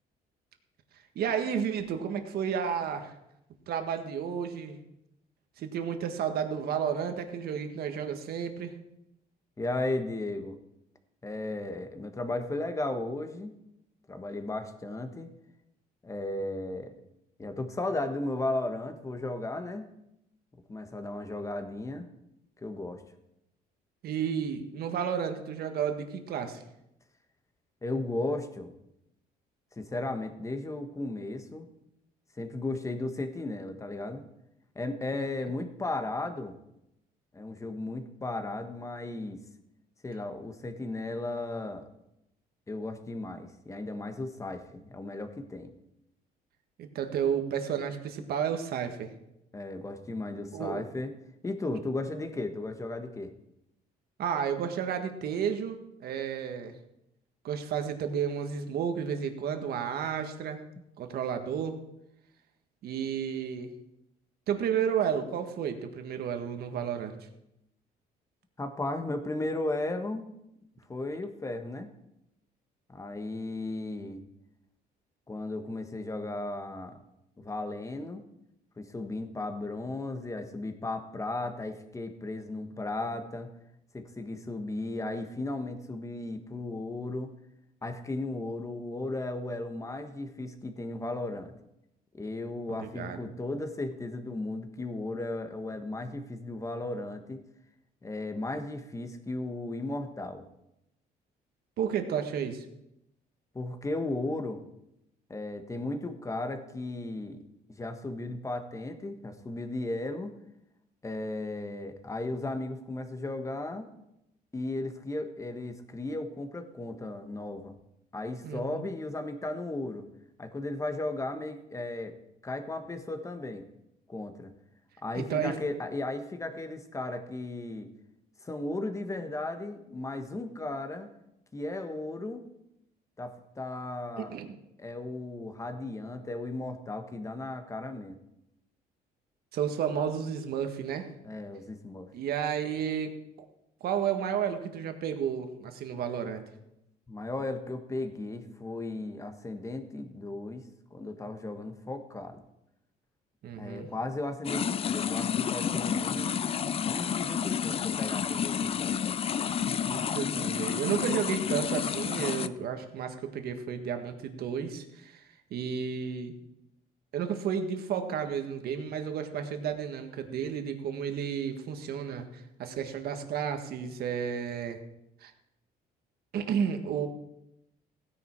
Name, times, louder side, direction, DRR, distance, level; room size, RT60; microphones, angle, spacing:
voice 1, 1.1-3.1 3.7-4.8 5.6-8.7 24.0-26.6 35.1-35.5 46.8-49.1 50.5-50.8 54.2-56.7 57.4-60.6 61.0-61.8 62.8-63.7 64.5-67.1 92.7-93.2 101.8-102.6 118.4-118.8 125.1-125.5 134.2-134.6 139.5-141.1 142.1-143.1 143.8-146.4 153.4-153.9 159.8-166.3 167.1-174.8 175.2-175.3 176.3-177.1, right 8 dB, 65° right, 6 dB, 1.7 m, -32 dB
voice 2, 9.6-10.6 11.2-13.5 14.1-15.3 16.0-17.0 17.4-19.9 20.7-22.1 22.6-23.0 27.8-28.7 29.8-31.7 32.3-34.2 34.7-36.5 37.3-39.4 40.0-41.8 42.7-45.7 49.5-51.1 51.4-53.3 68.6-70.3 70.9-71.9 72.9-74.2 75.3-77.0 77.4-78.2 78.8-83.5 83.9-87.3 87.8-91.5 92.1-97.4 98.0-100.4 103.5-104.6 105.3-107.4 107.8-110.3 111.0-113.9 114.5-117.8 118.1-120.1 120.4-122.1 122.4-123.6 124.1-124.5 125.0-127.9 128.4-131.1 131.5-132.4 133.2-134.3 134.8-138.2 141.2-142.1 147.1-152.4 153.5-156.3 156.8-159.0, left 2 dB, 20° left, 7 dB, 1.4 m, -35 dB
sound 1, 154.4-162.5, left 8 dB, 35° left, 0.5 m, -30 dB
16.0 x 10.0 x 4.6 m, 0.84 s
cardioid pair, 110°, 17 cm